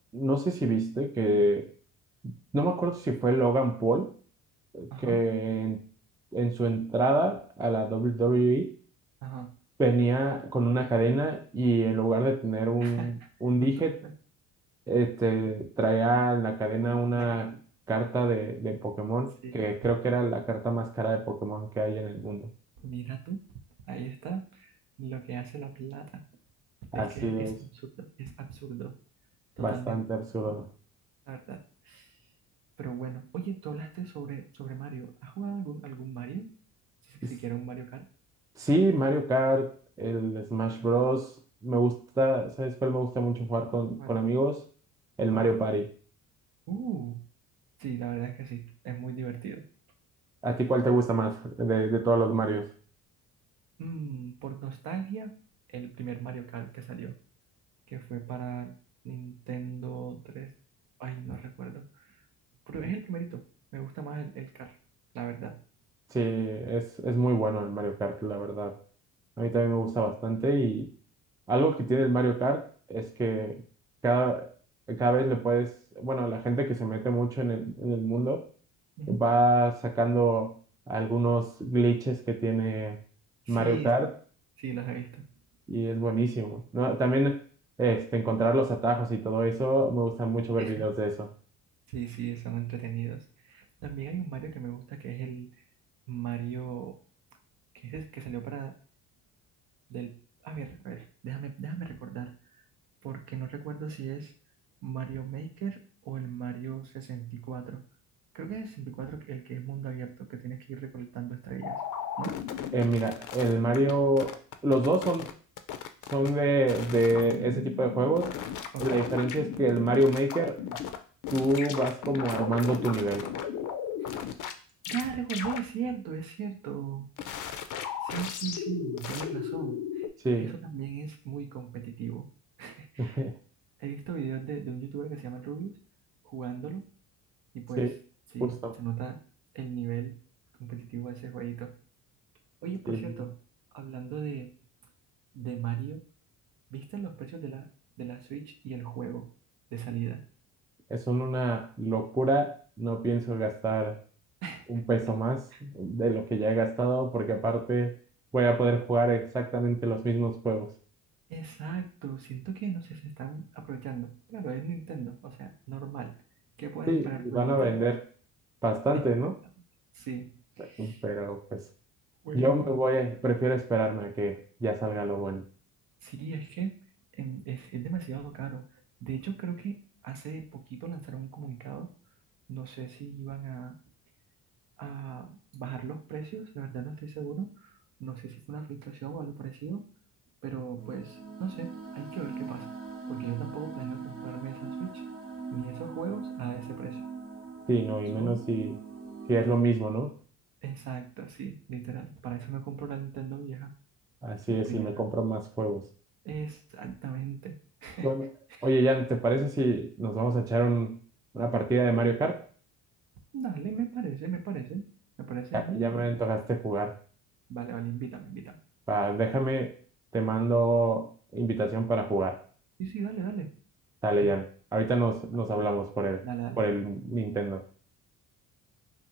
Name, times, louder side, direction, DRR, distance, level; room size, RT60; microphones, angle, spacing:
voice 1, 0.1-1.7 2.2-4.1 4.7-5.8 6.3-8.8 9.8-13.1 13.4-14.0 14.9-17.6 17.9-22.5 26.9-27.6 29.6-30.7 37.2-37.3 38.6-41.3 41.6-44.6 45.2-45.9 50.4-52.7 66.1-68.8 69.4-70.9 71.5-73.6 74.0-74.5 74.9-78.5 79.1-80.6 80.9-83.0 83.5-84.1 85.7-87.4 87.8-91.3 112.7-114.4 114.6-115.3 116.1-118.4 118.8-120.6 121.3-123.3 130.2-130.5 133.0-133.3 137.8-137.9 138.4-138.7 142.9-143.1 150.9-154.0 154.7-158.0 158.3-160.7 166.9-168.0 168.6-169.4 170.8-171.6 172.3-175.4 197.7-198.8 199.3-200.1 204.2-205.9 208.0-208.3 208.6-211.0 211.3-212.5 215.5-216.9 218.9-219.7 220.1-222.4 224.0-224.5 224.7-226.2 226.6-227.6, right 2 dB, 10° right, 5 dB, 0.4 m, -27 dB
voice 2, 9.2-9.5 12.8-13.3 13.6-14.1 17.1-17.4 19.4-19.5 22.8-23.4 23.9-26.2 26.9-28.9 29.6-30.0 30.4-30.5 31.3-32.2 32.8-36.5 37.0-38.1 44.0-44.2 45.3-45.5 46.7-47.2 47.8-49.6 53.8-55.4 55.7-57.1 57.9-58.8 59.0-60.5 61.0-62.2 62.7-63.4 63.7-64.8 65.1-65.6 79.0-79.2 83.5-84.1 84.6-85.3 90.6-90.8 91.9-95.5 96.1-97.0 97.7-98.7 99.9-102.6 103.0-104.3 104.8-107.8 108.3-111.8 112.2-112.4 117.2-117.7 118.7-119.0 124.0-124.2 124.9-127.1 128.0-130.1 130.4-132.3 132.6-133.2 133.8-135.8 136.2-136.9 137.5-137.9 138.3-139.2 139.5-140.2 140.6-141.7 142.6-143.4 143.7-144.5 145.3-146.0 146.7-147.7 148.0-149.3 149.7-150.2 154.4-154.6 155.5-155.6 161.3-166.1 166.6-167.8 169.0-169.1 169.9-171.0 172.2-172.7 176.0-176.7 177.1-179.8 180.0-181.9 182.5-183.8 184.8-189.8 190.4-192.7 193.1-195.0 195.5-197.0 198.2-198.4 200.6-203.7 204.5-205.0 206.2-207.6 207.8-208.1 208.6-208.7 213.3-214.9 215.2-216.1 217.5-218.6 222.8-223.6 224.2-224.3 226.2-226.6, right 8 dB, 60° right, 6 dB, 0.7 m, -37 dB
sound 1, 111.6-113.9 114.2-115.3 115.6-116.3 116.7-121.0 121.2-124.5 124.8-125.0 125.3-125.6 127.2-130.1, left 9 dB, 50° left, 0.5 m, -36 dB
sound 2, 190.8-199.6, right 5 dB, 35° right, 0.8 m, -41 dB
2.5 x 2.5 x 2.8 m, 0.41 s
supercardioid pair, 65°, 40 cm